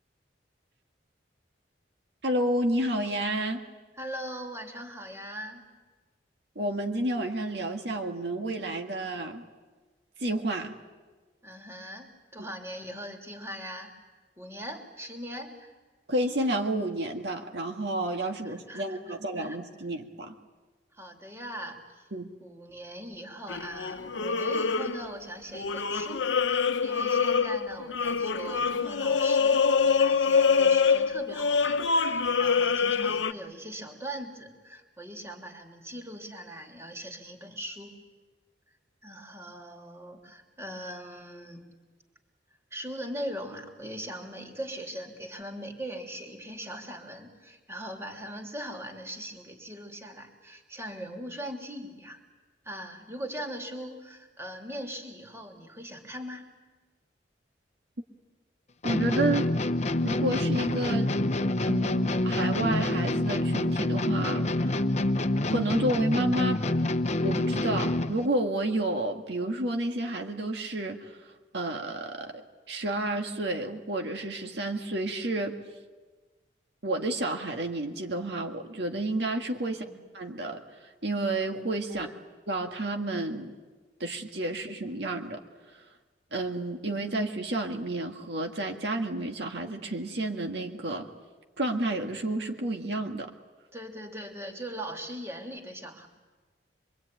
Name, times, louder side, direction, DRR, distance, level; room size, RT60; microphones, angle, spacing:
voice 1, 2.2-3.6 6.6-9.4 10.2-10.7 16.1-20.3 22.1-22.3 58.8-59.5 60.0-61.1 61.7-64.8 65.5-66.6 67.2-71.3 71.5-72.4 72.7-75.5 76.8-79.8 80.1-80.6 81.0-82.1 82.5-83.5 84.0-85.4 85.7-85.8 86.3-91.1 91.6-93.3, right 1 dB, 65° right, 3 dB, 1.9 m, -30 dB
voice 2, 4.0-5.7 11.4-14.0 14.4-15.7 18.4-19.6 20.9-22.1 22.4-37.9 39.0-41.7 42.7-52.2 52.6-56.5 79.6-80.0 81.9-82.2 93.7-96.1, right 1 dB, 15° right, 2 dB, 3.0 m, -40 dB
sound 1, 23.5-25.2 25.5-33.3, left 5 dB, 85° left, 0.8 m, -25 dB
sound 2, 58.8-68.3, left 1 dB, 40° left, 0.8 m, -27 dB
25.5 x 24.0 x 9.1 m, 1.3 s
head